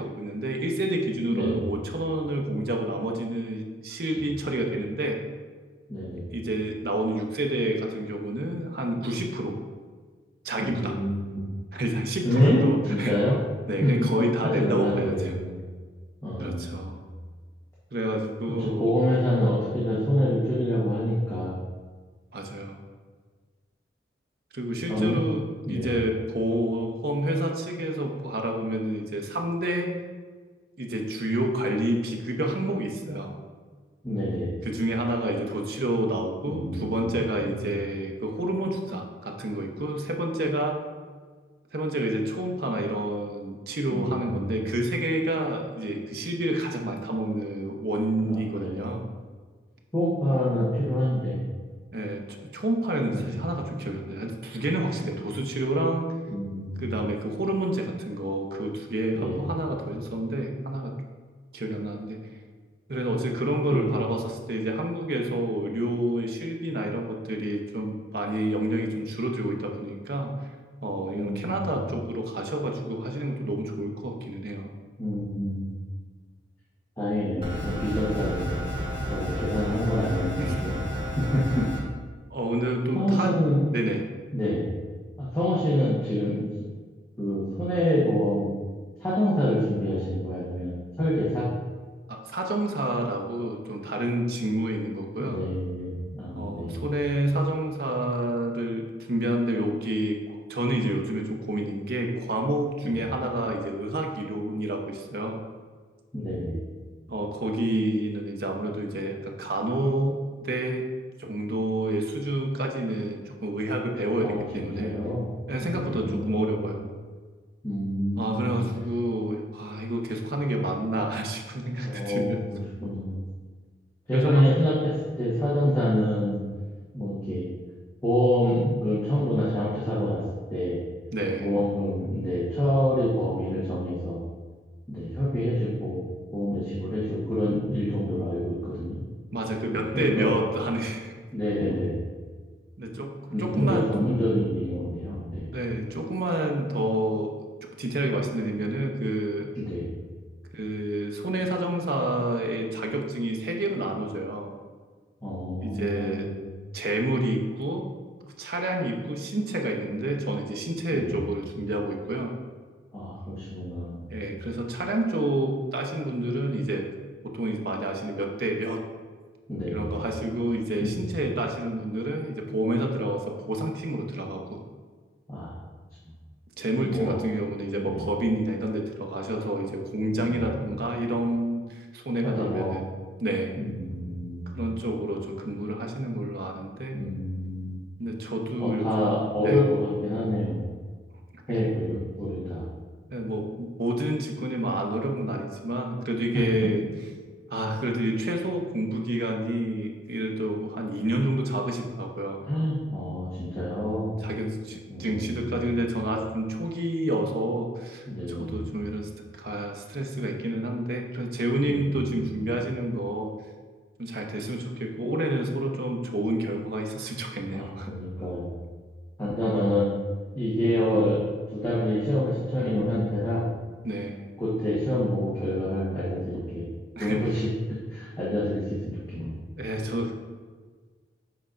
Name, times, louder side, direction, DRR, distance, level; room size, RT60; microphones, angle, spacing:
voice 1, 0.0-5.2 6.3-9.6 10.4-11.0 11.7-13.2 13.7-15.3 16.4-17.0 17.9-18.9 22.3-22.8 24.5-29.9 30.8-33.3 34.6-40.8 41.7-49.0 51.9-56.1 56.8-60.9 61.5-62.2 62.9-70.5 70.8-74.7 80.4-80.8 82.3-83.3 83.7-84.1 92.1-95.4 96.3-105.4 107.1-110.9 111.2-115.0 115.5-116.9 118.2-122.4 124.1-124.4 131.1-131.5 139.3-141.1 142.8-144.0 145.5-147.4 147.8-149.5 150.5-154.5 155.6-156.3 156.7-157.9 158.4-162.3 164.1-166.9 167.2-168.8 169.7-174.6 176.6-182.8 183.2-183.5 184.5-187.0 188.0-189.1 189.4-189.6 191.5-191.6 193.1-196.8 197.5-202.4 204.2-213.3 214.0-217.9 223.8-224.2 227.0-227.2 229.6-230.1, right 1 dB, 55° right, 2 dB, 0.7 m, -29 dB
voice 2, 1.3-1.6 4.2-4.3 5.9-6.3 10.6-11.5 12.2-13.4 13.8-15.6 16.2-16.8 18.6-21.6 24.9-25.3 25.7-26.0 34.0-34.5 36.5-37.1 37.4-37.7 43.9-44.6 48.2-48.9 49.9-51.4 53.1-53.5 56.3-57.0 59.1-59.4 63.7-63.9 71.1-71.7 75.0-75.7 77.0-78.5 79.1-80.8 81.2-81.6 82.9-83.6 84.3-84.7 85.2-86.4 87.2-88.5 89.0-91.5 95.2-96.8 102.8-103.0 106.1-106.6 114.2-115.3 115.6-116.6 117.6-118.7 121.8-123.2 124.1-126.4 126.9-127.5 128.0-130.2 130.5-130.8 131.4-134.2 134.9-136.0 136.3-139.0 139.9-140.3 141.3-142.0 143.3-145.5 149.5-149.9 155.2-156.3 160.9-161.2 162.9-164.1 169.5-170.0 170.8-171.0 175.3-175.5 176.8-177.1 177.8-178.1 180.0-180.4 182.2-182.7 183.6-184.7 187.0-187.8 188.6-190.6 191.5-192.7 196.3-196.7 202.5-204.1 204.9-205.7 208.1-208.7 211.7-212.4 217.5-218.5 219.2-219.9 220.3-221.2 221.5-223.5 224.4-226.7 227.0-227.5 227.9-229.4, left 1 dB, 20° left, -9 dB, 1.2 m, -27 dB
sound 1, 77.4-81.8, equal, 30° right, 1.2 m, -31 dB
7.7 x 5.5 x 2.5 m, 1.5 s
head